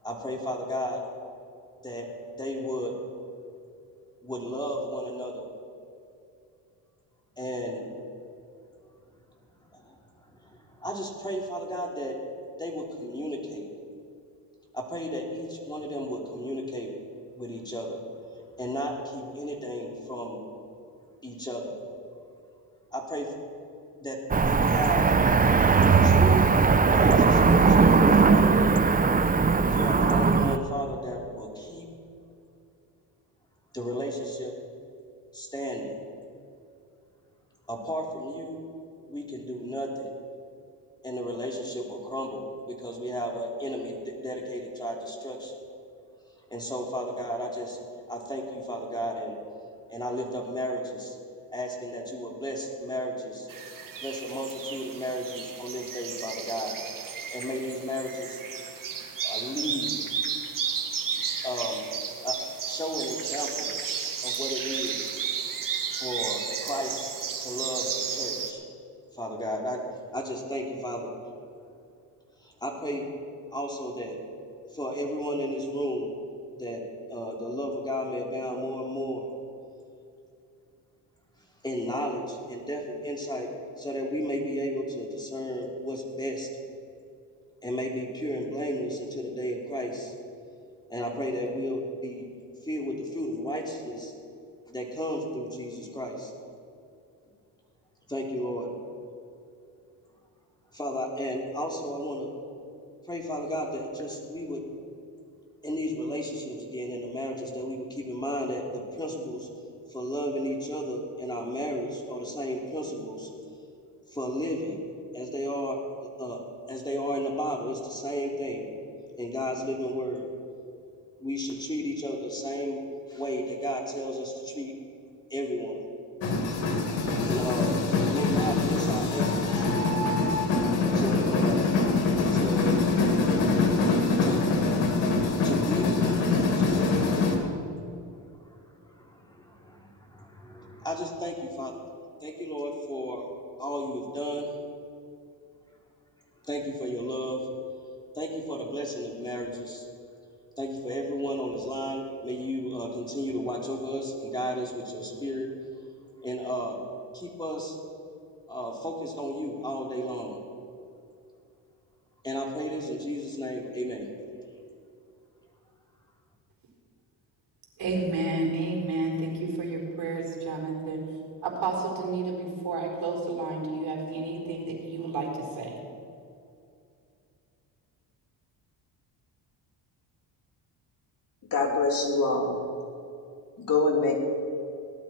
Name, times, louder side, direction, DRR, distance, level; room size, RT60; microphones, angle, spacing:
voice 1, 0.0-1.0 1.8-2.1 2.4-2.9 4.2-5.4 7.4-7.8 9.7-10.0 10.3-12.1 12.6-13.6 14.7-16.9 17.4-18.0 18.6-20.4 21.2-21.7 22.9-23.3 24.0-24.2 24.4-25.1 25.9-26.5 26.9-28.6 29.7-31.8 33.7-34.5 35.3-35.9 37.7-38.6 39.1-40.1 41.0-45.5 46.5-47.8 48.1-49.4 49.9-51.1 51.5-53.5 54.0-56.7 57.3-58.4 59.2-59.9 61.4-61.8 62.2-62.3 62.7-63.7 64.2-65.1 66.0-67.1 67.4-68.6 69.1-69.8 70.1-71.1 72.4-73.0 73.5-74.1 74.7-76.1 76.6-76.8 77.1-79.3 81.6-83.5 83.8-86.5 87.6-90.1 90.9-92.2 92.6-94.1 94.7-96.3 98.1-98.7 100.7-102.3 103.1-104.6 105.6-109.5 109.9-113.3 114.1-114.8 115.1-115.8 116.2-116.4 116.7-118.7 119.2-120.3 121.2-122.8 123.1-124.7 125.3-125.8 127.2-127.8 128.1-129.7 130.9-131.7 132.3-132.7 134.2-134.5 135.4-136.9 138.4-141.8 142.2-143.3 143.6-144.5 146.4-147.4 148.1-149.8 150.6-155.5 156.2-156.8 157.1-157.8 158.5-160.4 162.2-164.1, equal, 10° left, -1 dB, 3.4 m, -33 dB
Cricket / Motor vehicle (road), 24.3-30.6, right 4 dB, 20° right, 0.7 m, -19 dB
sound 1, 53.5-68.5, right 7 dB, 45° right, 1.7 m, -33 dB
sound 2, 126.2-137.4, left 3 dB, 85° left, 2.4 m, -24 dB
voice 2, 167.8-171.0 171.4-175.7, right 3 dB, 65° right, -1 dB, 4.1 m, -31 dB
voice 3, 181.5-182.6 183.6-184.2, left 3 dB, 50° left, -1 dB, 3.3 m, -24 dB
19.0 x 12.0 x 4.4 m, 2.6 s
supercardioid pair, 80°, 44 cm